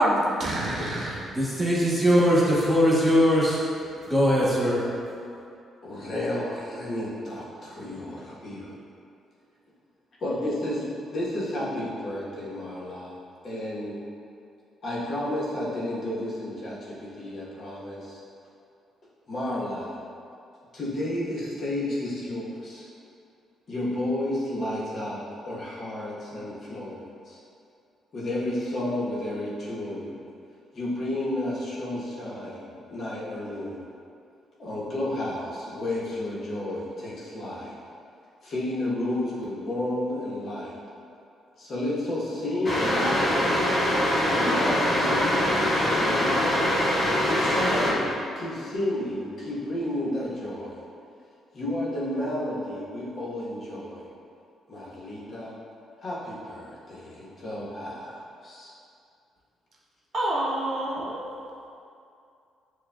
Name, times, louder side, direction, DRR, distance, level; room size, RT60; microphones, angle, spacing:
voice 1, 0.0-1.2 60.1-61.3, right 1 dB, 50° right, -5 dB, 0.7 m, -26 dB
voice 2, 1.3-3.7 4.0-4.8, equal, 10° right, -8 dB, 1.2 m, -21 dB
voice 3, 5.8-8.7 10.2-13.1 13.4-14.0 14.8-18.2 19.3-20.0 20.7-22.9 23.7-27.4 28.1-30.2 30.7-33.8 34.6-37.8 38.4-40.8 41.6-43.8 44.3-46.5 47.2-50.8 51.5-54.1 54.7-55.5 56.0-58.7, left 1 dB, 55° left, -7 dB, 1.0 m, -32 dB
sound 1, 42.6-47.9, left 1 dB, 30° left, 1.1 m, -23 dB
6.5 x 2.3 x 2.2 m, 2.5 s
cardioid pair, 90°, 0 cm